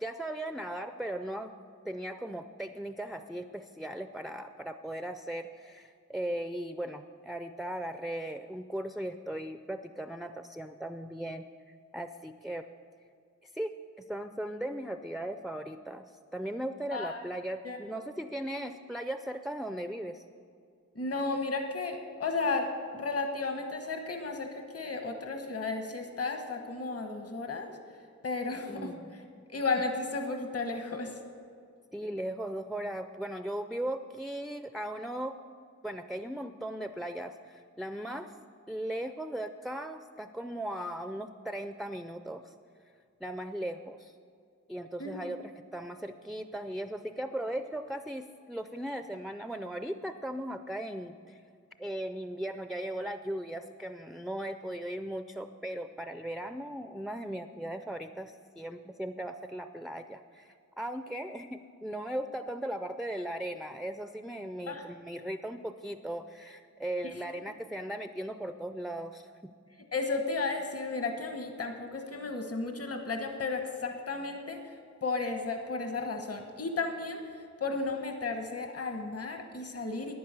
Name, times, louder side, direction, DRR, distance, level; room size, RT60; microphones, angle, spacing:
voice 1, 0.0-1.5 1.8-12.7 13.5-13.7 14.1-20.3 28.7-29.1 31.9-35.4 35.8-38.3 38.7-42.5 43.2-44.2 44.7-51.4 51.8-69.3, right 1 dB, ahead, 9 dB, 0.4 m, -38 dB
voice 2, 20.9-27.7 28.2-28.9 29.5-31.1 45.0-45.3 64.7-64.8 67.0-67.1 69.9-74.6 75.0-77.2 77.6-80.1, left 3 dB, 50° left, 4 dB, 1.2 m, -33 dB
10.0 x 9.4 x 6.8 m, 2.3 s
wide cardioid pair, 60°, 30 cm